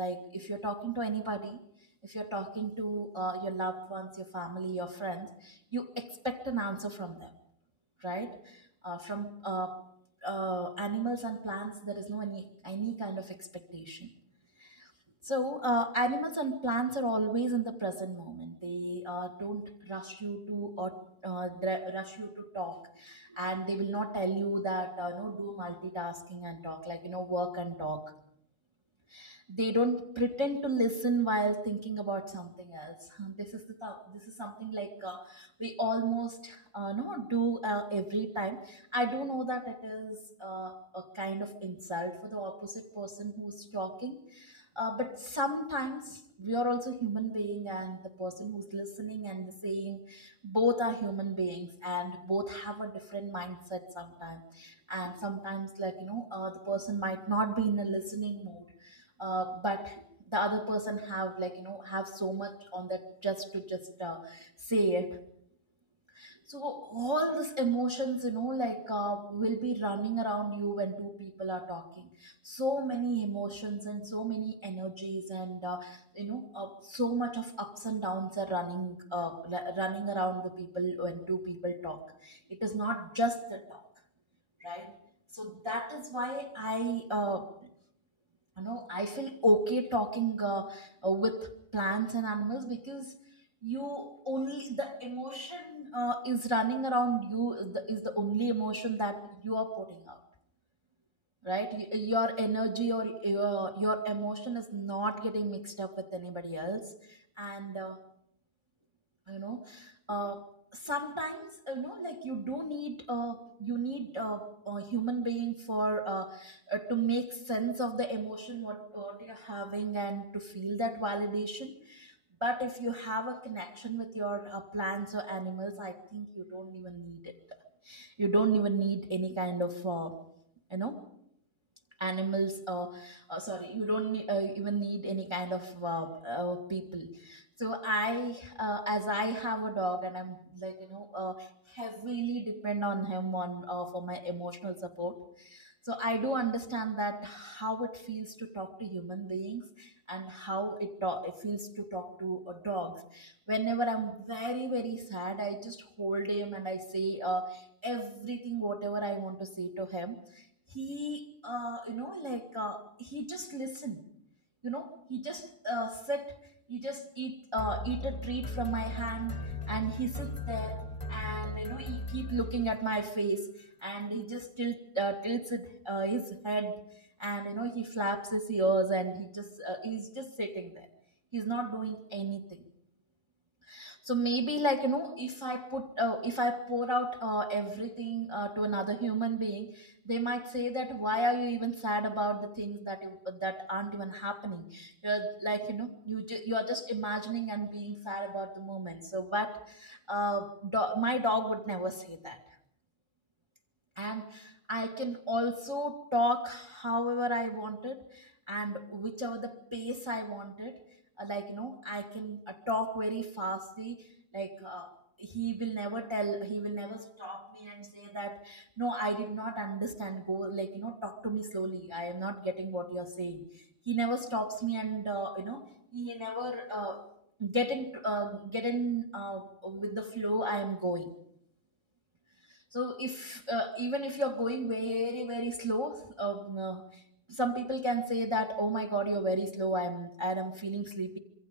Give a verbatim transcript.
Like if you're talking to anybody, if you're talking to uh, your loved ones, your family, your friends, you expect an answer from them, right? Uh, from uh, uh, animals and plants, there is no any any kind of expectation. So, uh, animals and plants are always in the present moment. They uh, don't rush you to or uh, dra- rush you to talk, and they will not tell you that uh, no, do multitasking and talk, like you know work and talk. They don't pretend to listen while thinking about something else. This is the th- this is something like uh, we almost uh, no do uh, every time. I do know that it is uh, a kind of insult for the opposite person who is talking, uh, but sometimes we are also human being, and the person who's listening and saying, both are human beings and both have a different mindset sometimes. And sometimes, like you know uh, the person might not be in a listening mode, uh, but the other person have, like you know have so much on that just to just uh, say it. So all these emotions, you know like uh, will be running around you when two people are talking. So many emotions and so many energies, and uh, you know uh, so much of ups and downs are running uh, la- running around the people when two people talk. It is not just the talk, right? So that is why I uh, you know I feel okay talking uh, uh, with plants and animals, because you only the emotion uh, is running around you, is the, is the only emotion that you are putting out, right? Y- your energy or your, your emotion is not getting mixed up with anybody else. And uh, you know uh, sometimes, you know like you do need uh, you need uh, a human being for uh, uh, to make sense of the emotion what, what you're having, and to feel that validation. But if you have a connection with your uh, plants or animals, I think you don't even need it. You don't even need any kind of uh, you know animals, uh, uh, sorry, you don't need, uh, even need any kind of uh, uh, people. So I, uh, as I have a dog, and I'm like you know uh, heavily depend on him on uh, for my emotional support. So I do understand that how it feels to talk to human beings, and how it, talk, it feels to talk to uh, dogs. Whenever I'm very very sad, I just hold him and I say uh, everything whatever I want to say to him. He uh, you know like uh, he just listen. You know he just uh, sit, he just eat uh, eat a treat from my hand, and he sits there, and you know he keep looking at my face, and he just tilt, uh, tilts it, uh, his head, and you know he flaps his ears, and he just uh, he's just sitting there. He's not doing anything. So maybe, like you know if I put uh, if I pour out uh, everything uh, to another human being, they might say that why are you even sad about the things that you, that aren't even happening. You're like you know you ju- you are just imagining and being sad about the moment. So but uh, do- my dog would never say that. And I can also talk however I wanted, and whichever the pace I wanted. Uh, like you know I can uh, talk very fastly. Like uh, he will never tell he will never stop me and say that no, I did not understand, go, like you know talk to me slowly, I am not getting what you're saying. He never stops me, and uh, you know he never uh, get in uh, get in uh, with the flow I am going. So if uh, even if you're going very very slow, um, uh, some people can say that oh my god, you're very slow, i'm and I'm feeling sleepy.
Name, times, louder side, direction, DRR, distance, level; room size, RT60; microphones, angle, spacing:
voice 1, 0.0-1.6 2.0-7.3 8.0-9.8 10.2-13.4 13.7-14.1 14.6-14.9 15.2-28.0 29.1-65.2 66.1-83.9 84.6-85.0 85.3-87.5 88.6-93.2 93.6-100.2 101.4-108.0 109.3-122.1 122.4-127.3 127.8-130.2 130.7-131.0 132.0-160.5 160.7-164.0 164.6-166.3 166.7-176.8 177.2-180.9 181.3-182.5 183.7-202.4 204.0-210.8 211.2-214.0 214.3-223.4 223.9-227.0 227.4-231.1 232.7-237.0 237.3-241.2, right 2 dB, 20° right, 5 dB, 2.1 m, -33 dB
sound 1, 167.6-173.3, left 1 dB, 20° left, 1.4 m, -38 dB
26.5 x 23.5 x 5.2 m, 0.69 s
omnidirectional pair, 1.6 m